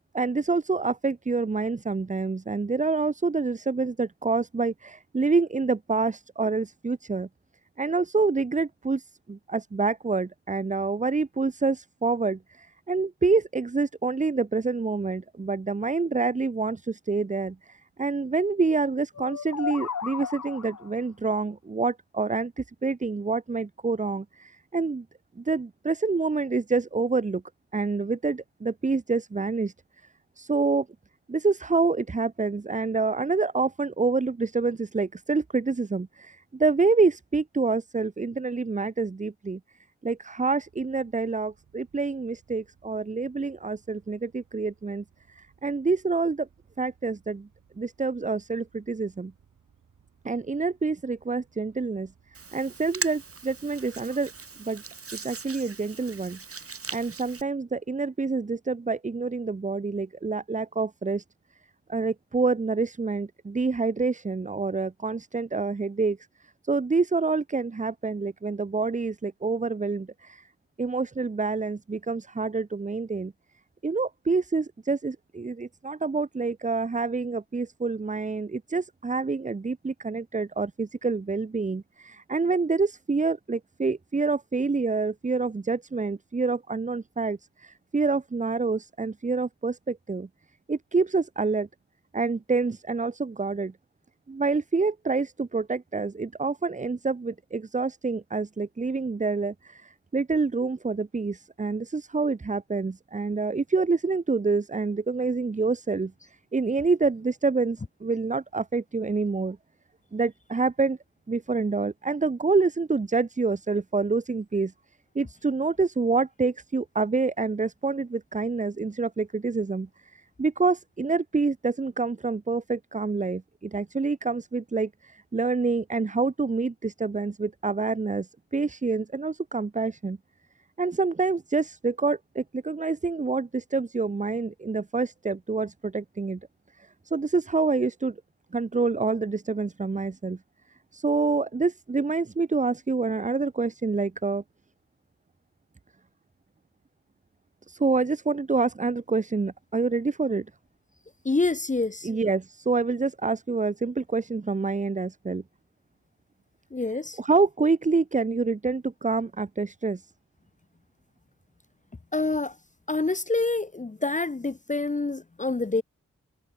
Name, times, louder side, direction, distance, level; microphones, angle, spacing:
voice 1, 0.1-7.3 7.8-25.0 25.4-27.4 27.7-29.7 30.4-30.9 31.3-39.6 40.0-46.5 46.8-47.5 47.8-49.3 50.2-52.1 52.5-54.3 54.6-54.8 55.1-56.4 56.9-61.2 61.9-66.2 66.6-70.4 70.8-73.3 73.8-90.3 90.7-91.7 92.1-93.7 94.3-106.1 106.5-109.6 110.1-111.0 111.3-114.7 115.1-130.2 130.8-136.4 137.0-138.2 138.5-140.4 140.9-144.4 147.7-150.5 152.0-155.4 157.2-160.1, right 4 dB, 25° right, 0.7 m, -27 dB
sound 1, 19.1-21.0, left 7 dB, 65° left, 1.8 m, -34 dB
sound 2, 40.6-54.4, right 7 dB, 85° right, 6.5 m, -63 dB
Hands, 52.3-57.4, right 5 dB, 50° right, 2.4 m, -39 dB
voice 2, 151.2-152.1 156.7-157.2 162.1-162.6 162.9-165.8, left 3 dB, 25° left, 1.0 m, -27 dB
cardioid pair, 65°, 30 cm